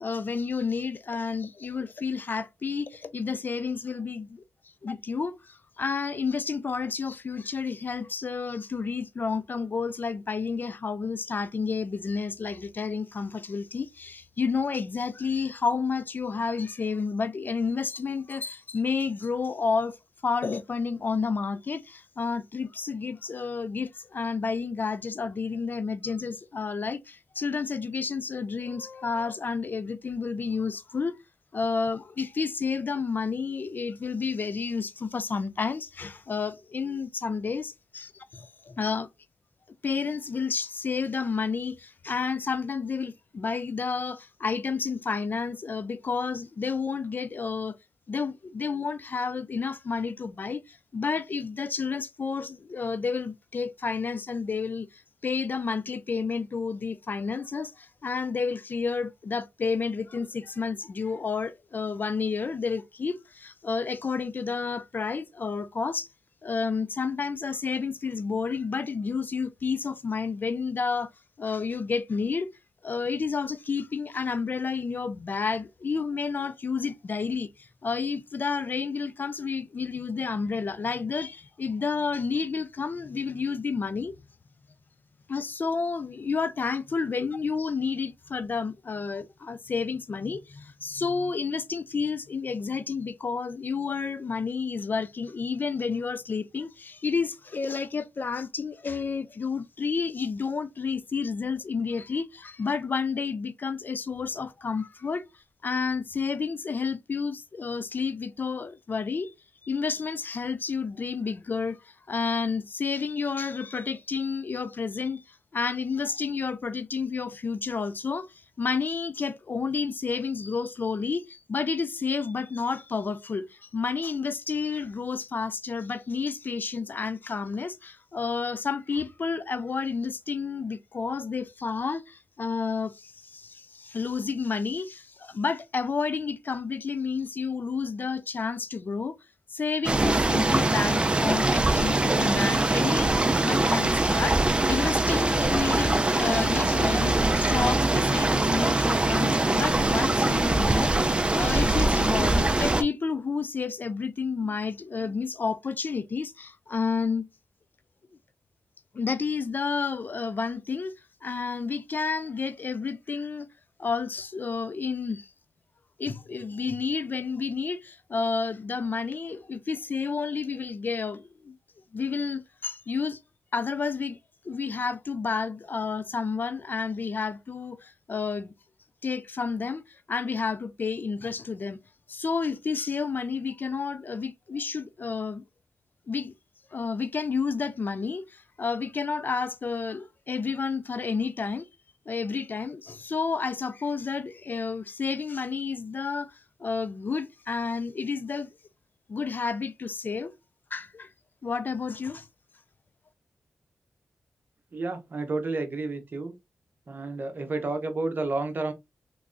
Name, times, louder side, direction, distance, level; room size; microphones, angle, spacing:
voice 1, 0.0-4.4 4.8-20.0 20.2-31.2 31.5-39.1 39.8-47.8 48.1-66.1 66.4-71.1 71.4-72.5 72.8-84.2 85.3-105.2 105.6-109.3 109.6-139.2 139.5-143.1 143.4-157.3 158.9-160.9 161.2-163.5 163.8-165.3 166.0-171.6 171.9-173.2 173.5-174.2 174.4-178.5 179.0-181.8 182.1-185.4 186.1-186.3 186.7-191.7 192.1-198.5 199.1-200.3 200.7-201.1 201.4-202.3, left 5 dB, 45° left, 0.3 m, -30 dB
sound 1, 139.8-152.8, right 2 dB, 20° right, 0.5 m, -23 dB
voice 2, 204.7-206.3 206.9-208.7, right 3 dB, 45° right, 0.8 m, -30 dB
3.4 x 3.1 x 2.5 m
cardioid pair, 80°, 5 cm